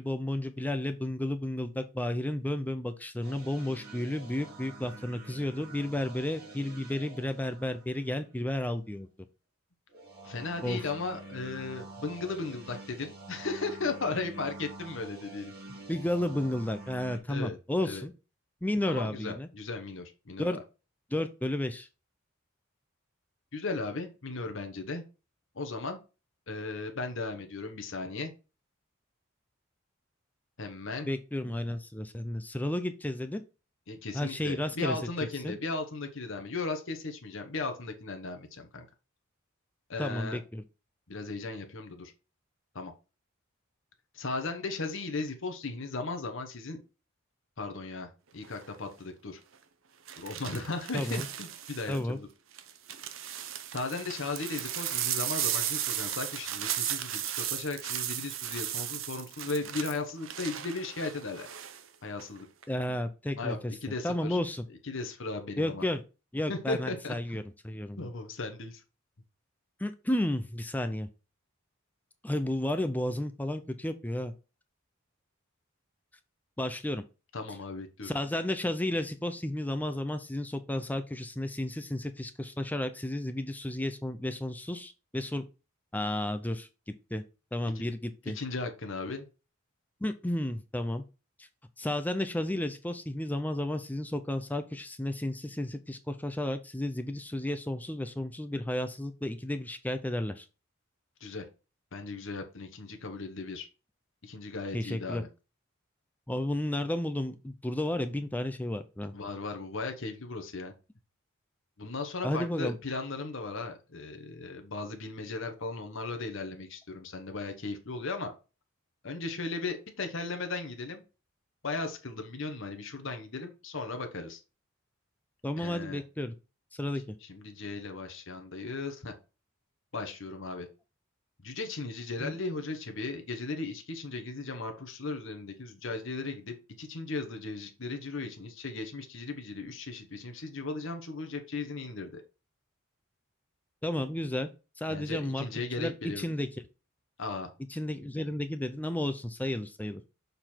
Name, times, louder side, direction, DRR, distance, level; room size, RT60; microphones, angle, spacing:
voice 1, 0.0-9.1 10.6-10.8 15.9-18.1 18.6-19.5 20.4-20.6 21.1-21.9 31.0-33.4 34.1-35.0 35.4-35.6 40.0-40.6 50.9-51.3 51.9-52.2 62.7-63.7 64.0-64.6 65.6-66.0 66.3-68.1 69.8-71.1 72.2-74.3 76.6-77.0 78.0-85.4 85.9-86.7 87.1-87.2 87.5-88.4 90.0-91.0 91.4-91.5 91.8-100.5 104.7-105.2 106.3-109.1 112.2-112.7 125.4-126.3 126.7-127.2 132.2-132.3 143.8-144.5 144.8-145.5 145.8-146.5 147.7-150.0, left 1 dB, 10° left, 8 dB, 0.5 m, -32 dB
sound 1, 3.2-8.4 9.9-17.2, right 2 dB, 45° right, 3.8 m, -47 dB
voice 2, 10.2-15.5 17.3-17.6 17.8-18.0 18.9-20.6 23.5-25.0 25.5-26.0 26.5-28.3 30.6-31.1 33.9-38.9 39.9-40.4 41.1-42.1 42.7-42.9 44.1-46.8 47.6-49.4 50.2-52.3 53.7-61.5 62.0-62.5 63.4-64.4 64.8-65.8 66.5-67.4 68.0-68.8 77.3-78.1 87.7-87.9 88.3-89.3 101.2-101.4 101.9-103.7 104.2-105.3 109.1-110.7 111.8-118.3 119.0-121.0 121.6-124.4 125.6-126.0 127.2-129.1 129.9-130.7 131.4-142.2 144.9-146.2 147.2-147.5, left 3 dB, 60° left, 5 dB, 1.1 m, -36 dB
sound 2, 48.4-48.8 50.1-52.0 52.5-61.8 62.2-62.6, right 11 dB, 65° right, 0.7 m, -35 dB
6.8 x 3.9 x 4.4 m, 0.31 s
head